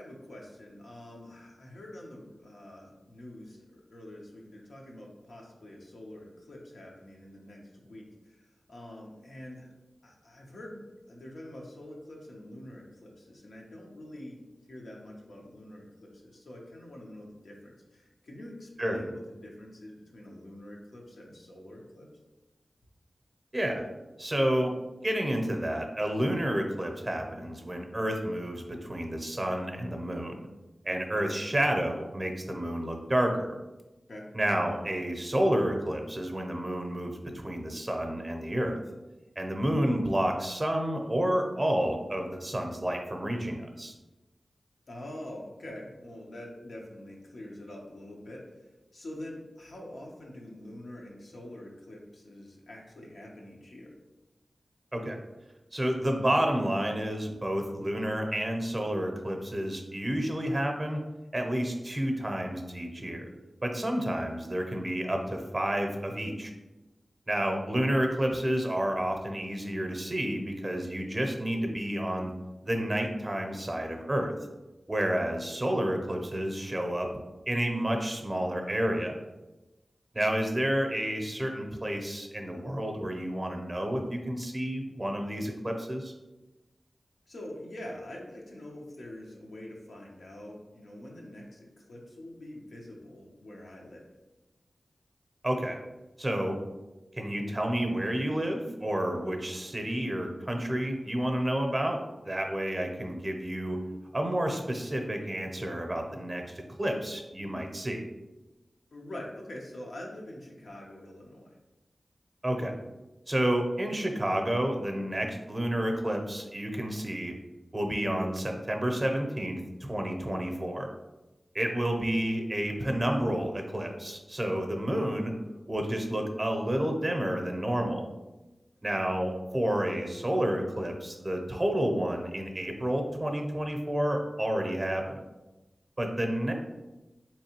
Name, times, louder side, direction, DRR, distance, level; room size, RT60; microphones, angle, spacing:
voice 1, 0.0-9.7 10.0-14.4 14.7-22.1 34.1-34.3 44.9-53.9 87.3-94.1 108.9-111.6, left 1 dB, 85° left, -1 dB, 0.8 m, -45 dB
voice 2, 23.5-23.9 24.2-24.7 25.0-30.5 30.8-33.6 34.3-38.8 39.4-43.9 54.9-55.2 55.7-61.0 61.3-63.3 63.6-66.5 67.3-72.3 72.6-74.3 74.9-77.1 77.5-79.2 80.1-86.1 95.4-95.8 96.2-96.6 97.1-102.0 102.2-103.8 104.1-108.0 112.4-112.7 113.3-117.3 117.7-120.9 121.5-125.3 125.7-128.1 128.8-135.2 136.0-136.5, right 1 dB, 30° right, 3 dB, 0.6 m, -30 dB
3.6 x 3.0 x 2.9 m, 1.0 s
wide cardioid pair, 55°, 0 cm